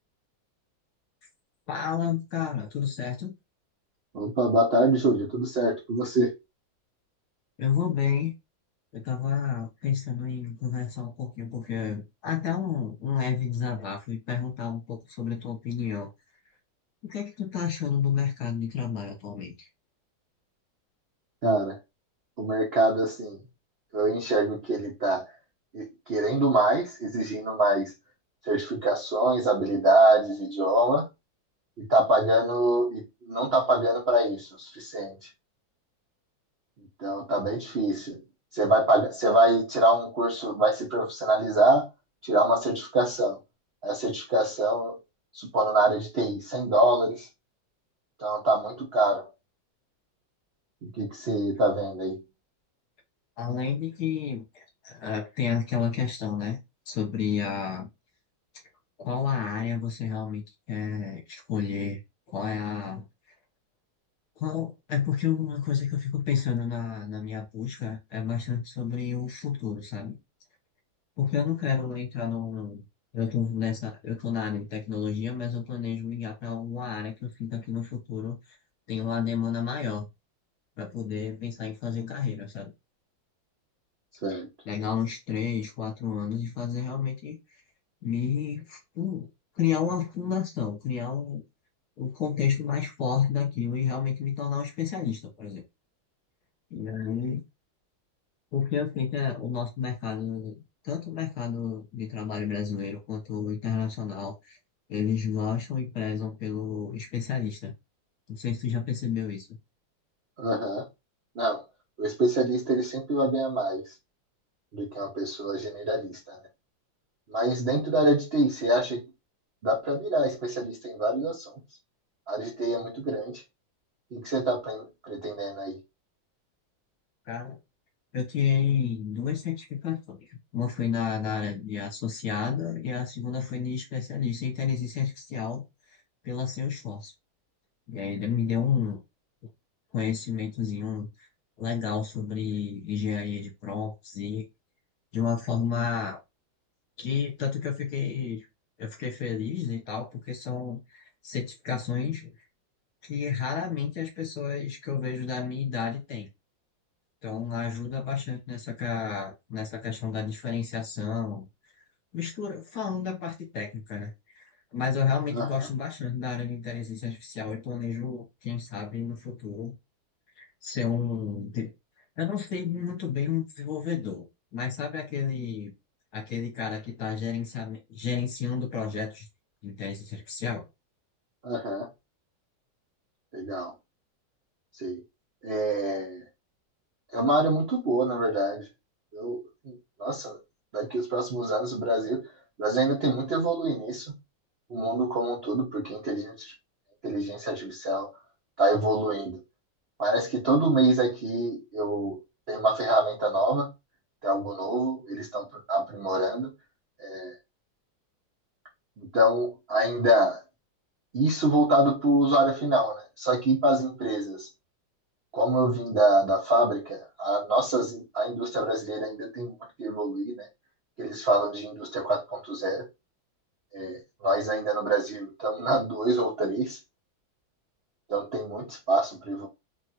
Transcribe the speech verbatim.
Fala, cara, tudo certo? Opa, boa tarde, Júlia. Tudo certo com você? Eu vou bem. Eu tava pensando em conversar um pouquinho, porque até um, um leve desabafo e perguntar um pouco sobre a tua opinião. O que é que tu tá achando do mercado de trabalho atualmente? Cara, o mercado, assim, eu enxergo que ele está querendo mais, exigindo mais certificações, habilidades, idioma, e tá pagando, e não está pagando para isso o suficiente. Então, tá bem difícil. Você vai pagar, você vai tirar um curso, vai se profissionalizar, tirar uma certificação. A certificação, supondo na área de T I, cem dólares. Então, tá muito caro. O que que você tá vendo aí? Além de que ah, tem aquela questão, né, sobre a qual a área você realmente quer escolher, qual é a qual, é porque uma coisa que eu fico pensando na, na minha busca é bastante sobre o futuro, sabe? Porque eu não quero entrar no. Eu tô nessa, eu tô na área de tecnologia, mas eu planejo migrar para alguma área que eu sinta que no futuro tem uma demanda maior para poder pensar em fazer carreira, sabe? Certo. Pegar uns três, quatro anos e fazer realmente me um, criar uma fundação, criar um, um contexto mais forte daquilo e realmente me tornar um especialista, por exemplo. E aí, porque eu sei que é o nosso mercado, tanto o mercado de trabalho brasileiro quanto o internacional, eles gostam e prezam pelo especialista. Não sei se tu já percebeu isso. Aham. Não, o especialista ele sempre vai ganhar mais do que uma pessoa generalista, né? Mas dentro da área de T I, você acha que dá para virar especialista em vários assuntos? A área de T I é muito grande. O que que você está pretendendo aí? Cara, eu tirei duas certificações. Uma foi na, na área de associada e a segunda foi de especialista em inteligência artificial pela Salesforce. E aí ele me deu um conhecimentozinho legal sobre engenharia de prompts e de uma forma que tanto que eu fiquei eu fiquei feliz e tal, porque são certificações que raramente as pessoas que eu vejo da minha idade têm. Então ajuda bastante nessa, ca- nessa questão da diferenciação, mistura, falando da parte técnica, né? Mas eu realmente gosto Aham. bastante da área de inteligência artificial e planejo, quem sabe, no futuro ser um. de- Eu não sei muito bem um desenvolvedor, mas sabe aquele, aquele cara que está gerenciando projetos de inteligência artificial? Aham. Legal. Sei. É, é uma área muito boa, na verdade. Eu, nossa, daqui os próximos anos o Brasil, o Brasil ainda tem muito a evoluir nisso. O mundo como um todo, porque a inteligência, inteligência artificial está evoluindo. Parece que todo mês aqui eu tenho uma ferramenta nova, tem algo novo, eles estão aprimorando. Então, ainda isso voltado para o usuário final, né? Só que para as empresas, como eu vim da, da fábrica, a, nossas, a indústria brasileira ainda tem muito que evoluir, né? Eles falam de indústria quatro ponto zero. Nós ainda no Brasil estamos na dois ou três, então tem muito espaço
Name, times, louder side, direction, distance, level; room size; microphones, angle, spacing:
voice 1, 1.7-3.3 7.6-8.3 8.9-16.1 17.0-19.7 53.4-56.6 56.9-57.9 59.0-62.0 62.3-63.0 64.4-70.2 71.2-72.8 73.1-78.4 78.9-80.1 80.8-82.7 84.3-87.4 88.0-89.3 89.6-91.4 92.0-95.6 96.7-97.4 98.5-100.6 100.8-104.6 104.9-107.7 108.3-109.6 127.3-127.6 128.1-135.6 136.2-137.1 137.9-139.0 139.9-141.1 141.6-144.4 145.1-146.2 147.0-148.5 148.8-152.3 153.0-156.3 157.2-161.5 162.1-164.4 164.7-169.8 170.4-171.7 172.2-174.2 174.5-175.7 176.1-179.3 179.6-180.6, left 7 dB, 60° left, 1.2 m, -30 dB
voice 2, 4.1-6.3 21.4-21.8 22.4-23.4 23.9-25.3 25.7-27.9 28.4-31.1 31.8-35.3 37.0-38.2 38.5-41.9 42.2-43.4 43.8-45.0 45.3-47.3 48.2-49.3 50.8-52.2 84.2-84.5 110.4-110.9 111.4-111.6 112.0-113.9 114.7-116.4 117.3-119.0 119.6-121.6 122.3-123.4 124.1-125.8 165.3-165.5 181.4-181.9 183.3-183.7 184.8-185.0 185.4-186.2 187.1-188.7 189.1-190.4 190.7-192.3 192.6-194.1 194.7-196.5 197.0-198.1 198.6-199.4 200.0-202.2 202.5-203.7 204.2-206.5 207.0-207.4 209.0-210.4 211.1-214.5 215.3-220.5 221.0-222.9 223.7-226.8 228.1-229.5, right 1 dB, 75° right, 0.5 m, -25 dB
3.3 x 2.3 x 2.8 m
omnidirectional pair, 2.1 m